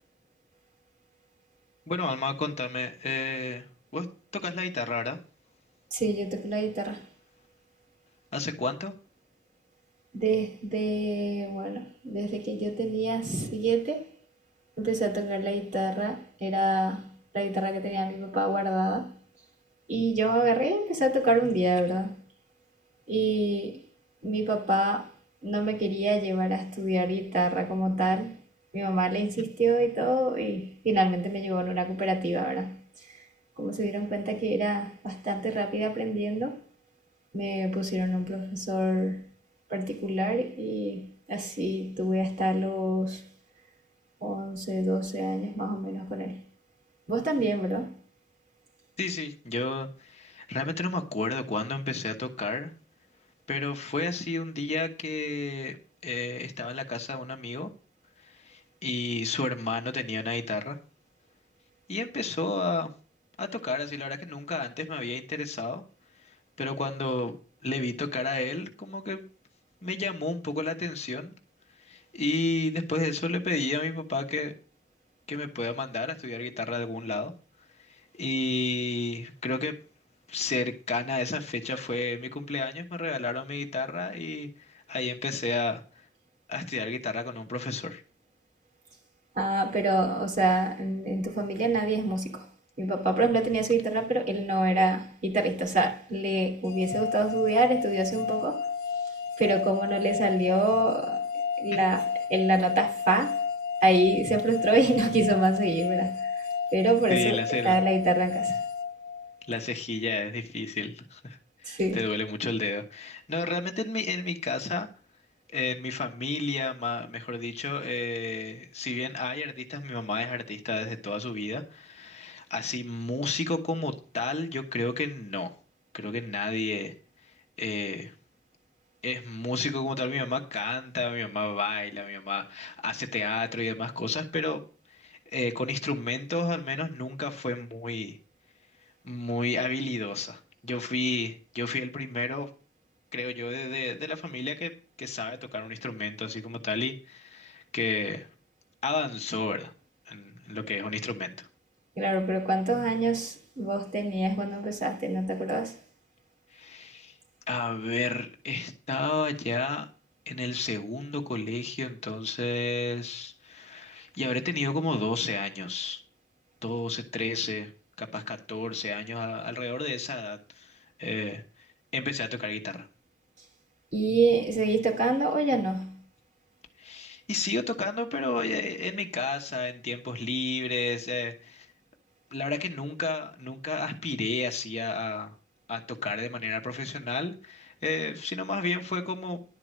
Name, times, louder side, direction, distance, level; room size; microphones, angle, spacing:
voice 1, 1.9-3.7 3.9-4.1 4.3-5.2 8.3-8.9 49.0-52.7 53.5-55.8 56.0-57.7 58.2-60.8 61.9-62.9 63.4-65.8 66.6-67.4 67.6-69.2 69.8-71.3 71.8-74.5 75.3-77.3 78.1-79.8 80.3-85.8 86.5-88.0 104.8-104.9 107.1-107.8 109.5-114.9 115.5-125.5 125.9-126.9 127.6-128.1 129.0-134.6 134.9-138.2 139.0-142.5 143.1-148.3 148.8-149.7 150.1-151.5 156.5-157.1 157.5-159.9 160.3-166.0 166.6-167.7 168.0-171.4 171.9-172.9 176.8-181.7 182.3-185.3 185.7-189.4, left 3 dB, 35° left, 1.1 m, -32 dB
voice 2, 5.9-7.1 10.1-14.1 14.8-19.2 19.9-22.2 23.1-23.8 24.2-25.1 25.4-28.4 28.7-32.8 33.1-33.2 33.6-36.6 37.3-39.3 39.7-43.3 44.2-46.4 47.1-48.0 89.3-92.5 92.8-98.7 99.4-101.3 101.6-103.4 103.8-107.4 107.6-108.6 111.6-112.0 152.0-155.8 173.9-176.0, right 2 dB, 45° right, 2.9 m, -27 dB
sound 1, 96.7-109.6, left 6 dB, 60° left, 0.7 m, -31 dB
11.5 x 4.8 x 7.6 m
head